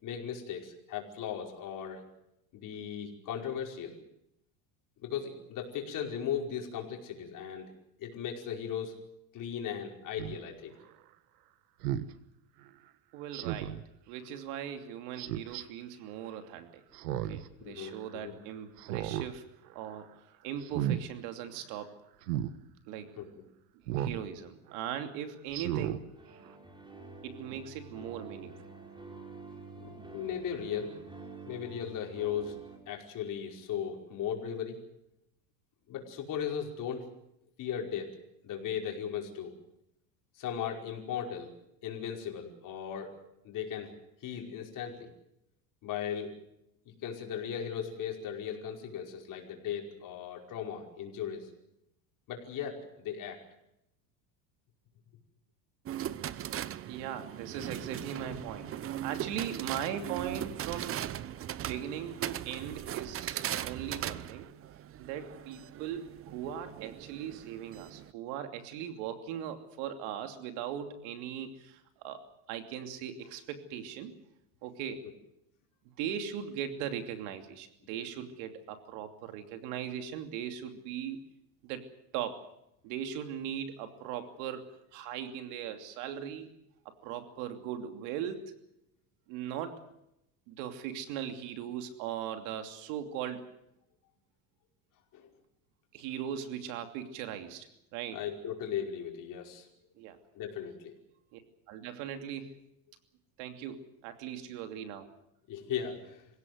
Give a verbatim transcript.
make mistakes, have flaws, or be controversial, because the fiction remove these complexities and it makes the heroes clean and ideal, I think. eight, Well, right, seven, which is why human hero six, feels more authentic. Okay, five, they show that four, impressive or three, imperfection doesn't stop two, like one, heroism, and if anything, zero. it makes it more meaningful. Maybe real, maybe real the heroes actually show more bravery, but superheroes don't fear death the way the humans do. Some are immortal, invincible, or they can heal instantly. While you can say the real heroes face the real consequences like the death or trauma, injuries, but yet they act. Yeah, this is exactly my point. Actually, my point from beginning to end is only one thing, that people who are actually saving us, who are actually working uh, for us without any, uh, I can say, expectation, okay, they should get the recognition. They should get a proper recognition. They should be the top. They should need a proper hike in their salary, a proper good wealth, not the fictional heroes or the so-called heroes which are picturized, right? I totally agree with you. Yes, Yeah, definitely. yeah. I'll definitely thank you. At least you agree now. Yeah,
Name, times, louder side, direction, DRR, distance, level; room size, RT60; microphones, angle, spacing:
voice 1, 0.0-2.0 2.5-4.0 5.0-7.7 8.0-9.0 9.3-10.7 17.6-18.4 23.2-23.3 29.8-31.0 31.4-32.6 32.9-34.8 35.9-37.1 37.6-38.1 38.4-39.5 40.4-41.5 41.8-43.1 43.4-43.9 44.2-45.1 45.8-46.4 47.0-51.5 52.3-53.4 95.1-95.3 98.1-99.7 100.4-100.9 105.5-106.2, left 8 dB, 45° left, 1 dB, 5.4 m, -37 dB
Speech synthesizer, 10.2-10.4 11.8-12.1 13.3-13.8 15.2-15.6 16.9-17.5 17.9-18.0 18.8-19.3 19.7-20.0 20.6-21.0 22.2-22.5 23.9-24.2 24.7-24.8 25.5-26.0 26.5-26.6, right 12 dB, 90° right, 1.6 m, -34 dB
voice 2, 13.1-13.8 14.1-16.8 17.3-19.4 19.7-20.0 20.4-21.9 22.9-23.1 24.0-26.0 27.2-28.5 56.9-58.7 59.0-61.0 61.6-64.5 65.0-72.2 72.5-74.1 74.6-75.0 76.0-81.2 81.6-81.9 82.1-82.4 82.8-84.7 84.9-86.5 86.8-88.5 89.3-89.8 90.5-93.5 95.9-98.2 100.0-100.2 101.3-101.4 101.7-102.5 103.4-105.1, right 9 dB, 65° right, 7 dB, 2.9 m, -39 dB
sound 1, 26.1-32.8, right 4 dB, 10° right, 5.1 m, -48 dB
sound 2, 55.9-68.1, right 11 dB, 30° right, 0.8 m, -39 dB
26.0 x 17.0 x 8.0 m, 0.82 s
supercardioid pair, 125°, 45 cm